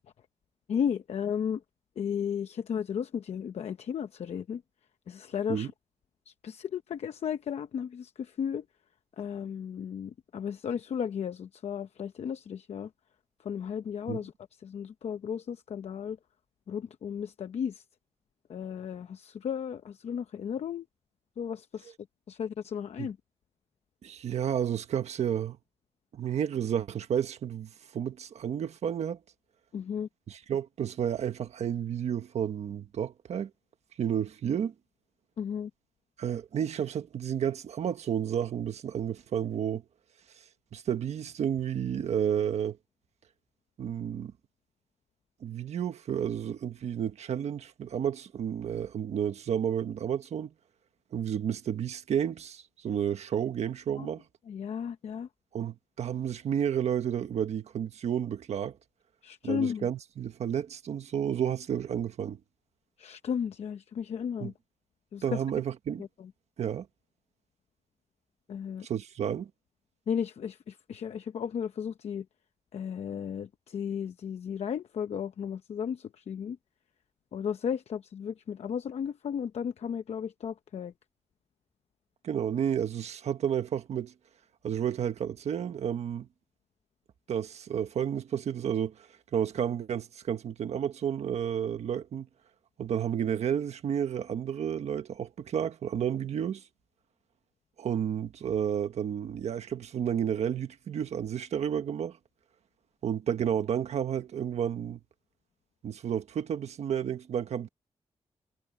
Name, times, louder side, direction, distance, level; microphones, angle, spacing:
voice 1, 0.7-1.6 2.0-4.6 5.1-5.7 6.3-8.6 9.2-12.9 13.4-14.3 14.6-16.2 16.7-17.8 18.5-20.9 21.4-21.9 22.3-23.2 29.7-30.1 35.4-35.7 54.0-54.1 54.5-55.3 59.2-59.9 63.0-64.5 65.1-65.4 68.5-68.9 70.1-72.2 72.7-76.6 77.3-80.9, left 7 dB, 70° left, 0.8 m, -34 dB
voice 2, 24.0-25.6 26.1-29.2 30.3-33.5 34.0-34.7 36.2-39.8 40.7-42.8 43.8-44.3 45.4-50.5 51.1-54.2 55.5-58.8 59.4-62.4 64.4-64.5 65.2-66.0 66.6-66.9 68.8-69.5 82.2-84.1 84.6-86.3 87.3-92.3 92.8-96.6 97.8-102.2 103.0-105.0 105.8-107.7, right 9 dB, 80° right, 1.4 m, -31 dB
wide cardioid pair, 125°, 11 cm